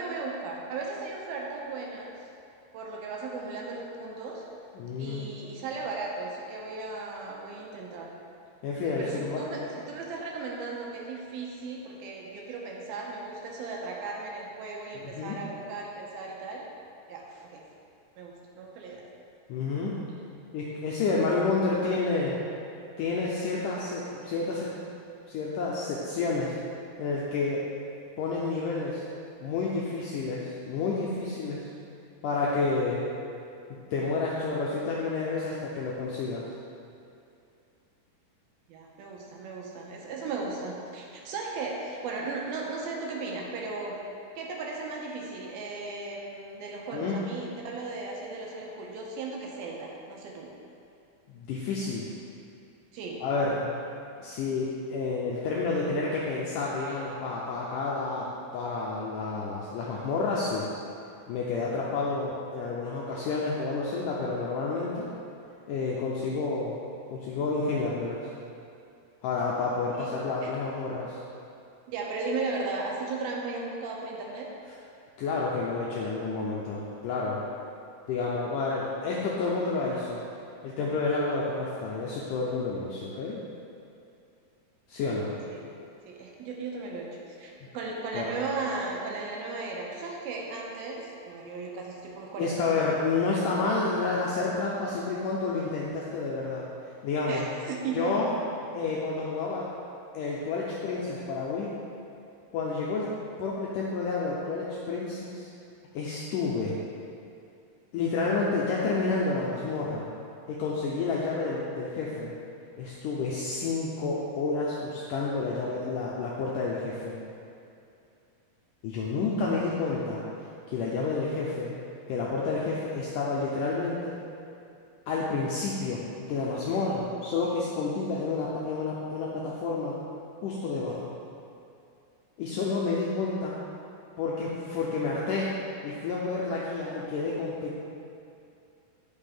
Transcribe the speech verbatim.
puede buscar. A veces hay ofertas buenas, por lo que vas acumulando los puntos, mm. y, y sale barato, así que voy a, voy a intentar. En fin, Pero si, tú, si tú me estás recomendando que es difícil, porque yo quiero pensar, me gusta eso de atracarme en el juego y empezar uh-huh. a buscar y pensar y tal, ya, ok, me gusta, me gusta la idea. Uh-huh. Y ese Mario Wonder tiene, tiene ciertas, ciertas, ciertas secciones en las que ponen niveles muy difíciles, muy difíciles, para que te mueras chorrocientas miles de veces hasta que lo consigas. Ya, me gusta, me gusta, es, eso me gusta. ¿Sabes qué? Bueno, no, no, no sé tú qué opinas, pero ¿qué te parece más difícil eh, de los juegos? Mm. A mí, te hablas de hacer de los juegos, yo siento que Zelda, no sé tú. Difícil. Sí. A ver, si eh, el término de tener que pensar, digamos, para, para, para las, las mazmorras, sí. Me quedé atrapado en algunas ocasiones jugando Zelda, pero normalmente eh, consigo, consigo ingeniármelas para, para poder pasar las mazmorras. Ya, pero dime la verdad, ¿has hecho trampa y has buscado por internet? Claro que lo he hecho en algún momento, claro. Digamos, bueno, esto todo el mundo lo ha hecho. El templo del agua de Rafta, eso todo el mundo lo hizo, ¿ok? ¿Sí o no? Sí, sí. Yo, yo también lo he hecho. Con, con, la, nueva, con la nueva era. ¿Tú sabes que antes, bueno, yo, yo casi estoy por cuarenta? Esta vez, no está mal hacer trampas siempre y cuando lo intentaste de verdad. Digamos, yo eh, cuando jugaba el Twilight Princess para Wii, cuando llegó el propio templo de agua de Twilight Princess, estuve literalmente ya terminando la mazmorra y conseguí la llave del, del jefe. Estuve cinco horas buscando la, llave, la, la puerta del jefe. Y yo nunca me di cuenta que la llave del jefe, que la puerta del jefe estaba literalmente al principio de la mazmorra, solo que escondida en una, en una, en una plataforma justo debajo. Y solo me di cuenta porque, porque me harté y fui a ver la guía y quedé con que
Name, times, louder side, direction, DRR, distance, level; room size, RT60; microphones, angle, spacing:
voice 1, 0.0-2.1 2.7-4.4 5.0-8.1 9.0-16.7 17.1-17.6 18.2-19.0 38.7-44.0 44.4-50.5 52.9-53.2 69.9-70.1 70.4-70.5 71.9-74.5 85.5-85.6 86.1-92.7 97.3-98.2, right 3 dB, 75° right, -1 dB, 2.6 m, -36 dB
voice 2, 4.8-5.3 8.6-9.7 15.1-15.4 19.5-20.0 20.5-22.4 23.0-24.7 25.3-26.5 27.0-27.6 28.2-29.0 29.4-31.7 32.2-33.0 33.9-36.5 46.9-47.2 51.3-52.1 53.2-53.6 54.2-58.3 58.5-60.7 61.3-65.1 65.7-66.8 67.1-68.2 69.2-71.2 75.2-77.4 78.1-80.2 80.6-83.4 84.9-85.3 88.1-88.4 92.4-96.7 97.0-97.4 97.9-98.3 98.8-99.7 100.1-101.7 102.5-103.1 103.4-105.5 105.9-106.8 107.9-110.1 110.5-112.3 112.8-117.2 118.8-120.2 120.7-121.8 122.1-124.2 125.1-130.0 130.4-131.1 132.4-133.6 134.2-135.5 135.8-137.8, left 3 dB, 85° left, -5 dB, 1.9 m, -30 dB
10.0 x 5.9 x 3.6 m, 2.6 s
omnidirectional pair, 4.5 m